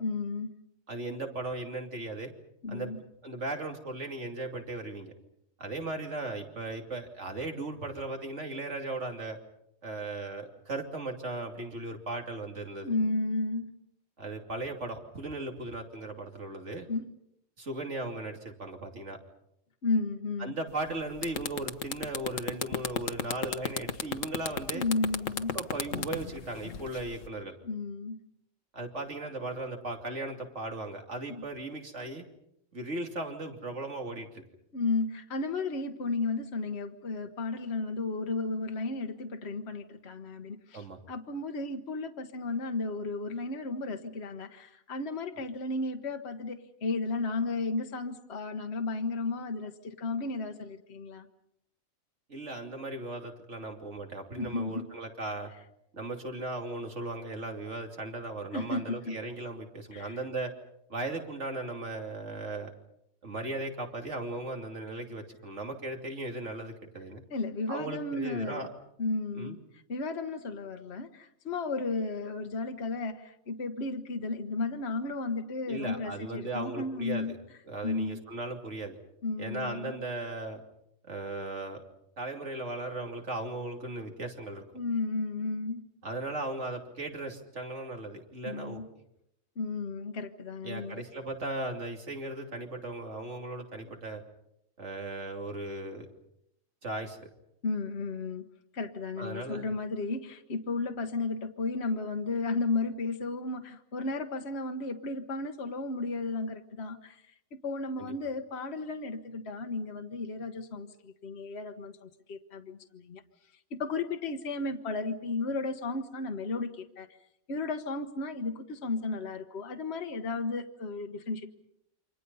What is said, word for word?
ம். அது எந்த படம் என்னன்னு தெரியாது. அந்த ம். அந்த பேக்கிரவுண்ட் ஸ்கோர்லயே நீங்க என்ஜாய் பண்ணிட்டே வருவீங்க. அதே மாரி தான் இப்ப இப்ப அதே டூட் படத்துல பார்த்தீங்கன்னா, இளையராஜாவோட அந்த அ கருத்த மச்சான் அப்படின்னு சொல்லி ஒரு பாடல் வந்திருந்தது. ம். அது பழைய படம். புதுநெல்லு புதுநாத்துங்கிற படத்துல உள்ளது. ம். சுகன்யா அவங்க நடிச்சிருப்பாங்க பார்த்தீங்கன்னா. ம், ம். அந்த பாட்டுலருந்து இவங்க ஒரு சின்ன ஒரு ரெண்டு, மூணு ஒரு நாலு லைன் எடுத்து இவங்களா வந்து ம். இப்ப ப உபயோகிச்சுக்கிட்டாங்க. இப்போ உள்ள இயக்குனர்கள். ம். அது பார்த்தீங்கன்னா, இந்த படத்துல அந்த ப கல்யாணத்த பாடுவாங்க. அது இப்ப ரீமிக்ஸ் ஆயி ரீல்ஸா வந்து பிரபலமா ஓடிட்டுருக்கு. ம். அந்த மாதிரி இப்போ நீங்க வந்து சொன்னீங்க, அ பாடல்கள் வந்து ஒரு ஒரு லைன் எடுத்து இப்ப ட்ரெண்ட் பண்ணிட்டு இருக்காங்க அப்படின்னு. ஆமா. அப்பம்போது இப்போ உள்ள பசங்க வந்து அந்த ஒரு ஒரு லைனவே ரொம்ப ரசிக்கிறாங்க. அந்த மாரி டயத்துல நீங்க எப்பயாவது பார்த்துட்டு, "ஏய் இதெல்லாம் நாங்க எங்க சாங்ஸ்ப்பா, நாங்கலாம் பயங்கரமா இது ரசிச்சிருக்கோம்." அப்படின்னு ஏதாவது சொல்லியிருக்கீங்களா? இல்ல அந்த மாரி விவாதத்துக்குலாம் நான் போமாட்டேன். அப்படி நம்ம ஒருத்தங்கள கா நம்ம சொன்னா அவங்க ஒண்ணு சொல்லுவாங்க. எல்லாம் விவாத சண்ட தான் வரும். நம்ம அந்த அளவுக்கு இறங்கிலாம் போய் பேச முடியாது. அந்தந்த வயதுக்கு உண்டான நம்ம மரியாதைய காப்பாத்தி அவங்கவங்க அந்தந்த நிலைக்கு வச்சுக்கணும். நமக்கு எது தெரியும் எது நல்லது, கெட்டதுன்னு. இல்ல அவங்களுக்கு விவாதம்னு தெரிஞ்சது வெறும் ம். ம். விவாதம்னு சொல்ல வரல. சும்மா ஒரு ஒரு ஜாலிக்காக, இப்ப எப்படி இருக்கு இதெல்லாம் இந்த மாரி தான் நாங்களும் வந்துட்டு இல்ல ரொம்ப அது வந்து ரசிச்சிருக்கோம். அவங்களுக்கு ம். புரியாது. அது ம். நீங்க சொன்னாலும் புரியாது. ஏன்னா ம். அந்தந்த அ தலைமுறையில வளர்றவங்களுக்கு அவங்கவங்களுக்குன்னு வித்தியாசங்கள் இருக்கும். ம், ம், ம். அதனால அவங்க அத கேட்டு ரசிச்சாங்கன்னா நல்லது. இல்லன்னா ம். ஓகே. ம். கரெக்ட் தாங்க ஏன் நீங்க. கடைசில பார்த்தா அந்த இசைங்கிறது தனிப்பட்டவங்க அவங்கவங்களோட தனிப்பட்ட அ ஒரு சாய்ஸு. ம், ம், ம். கரெக்ட் தாங்க. நீங்க அதனால சொல்ற மாதிரி, இப்ப உள்ள பசங்க கிட்ட போய் நம்ம வந்து அந்த மாரி பேசவும் ஒரு நேரம் பசங்க வந்து எப்படி இருப்பாங்கன்னு சொல்லவும் முடியாது தான். கரெக்ட் தான். இப்போ நம்ம வந்து கண்டிப்பா. பாடல்கள்னு எடுத்துக்கிட்டா, நீங்க வந்து Ilaiyaraaja songs கேட்கிறீங்க, A.R.. Rahman songs கேட்பேன் அப்படின்னு சொன்னீங்க. இப்ப குறிப்பிட்ட இசையமைப்பாளர், இப்ப இவரோட சாங்ஸ்னா நான் மெலோடி கேட்பேன். இவரோட சாங்ஸ்னா இது குத்து சாங்ஸா நல்லாருக்கும். அது மாரி ஏதாவது அ டிஃபரன்ஷியேட்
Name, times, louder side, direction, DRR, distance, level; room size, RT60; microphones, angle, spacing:
voice 1, 0.0-0.5 2.6-3.0 12.8-13.7 16.9-17.1 19.8-20.5 24.7-25.5 27.6-28.2 31.3-31.4 34.7-51.3 54.3-54.9 58.5-59.2 59.9-60.2 67.3-68.7 69.0-77.3 77.8-78.2 79.2-80.0 84.7-85.9 88.4-88.9 89.6-91.0 97.6-98.5 98.7-113.2 113.7-117.2 117.5-121.6, left 3 dB, 55° left, 6 dB, 1.5 m, -34 dB
voice 2, 0.9-2.3 2.7-5.1 5.6-9.4 9.8-12.9 14.2-16.9 17.6-19.2 20.4-24.8 25.5-27.6 28.7-32.2 32.7-34.4 40.7-41.0 52.3-55.5 55.9-60.5 60.9-62.7 63.2-67.2 67.7-68.7 69.3-69.6 75.7-77.4 77.6-79.0 79.4-80.6 81.1-81.8 82.2-84.6 86.0-88.8 90.6-94.2 94.8-96.1 96.8-97.2 99.2-99.7 108.0-108.1, right 2 dB, 60° right, 3 dB, 3.2 m, -37 dB
sound 1, 20.7-20.9 21.2-27.3, left 6 dB, 70° left, 1.6 m, -33 dB
29.0 x 25.5 x 5.5 m, 0.76 s
omnidirectional pair, 1.4 m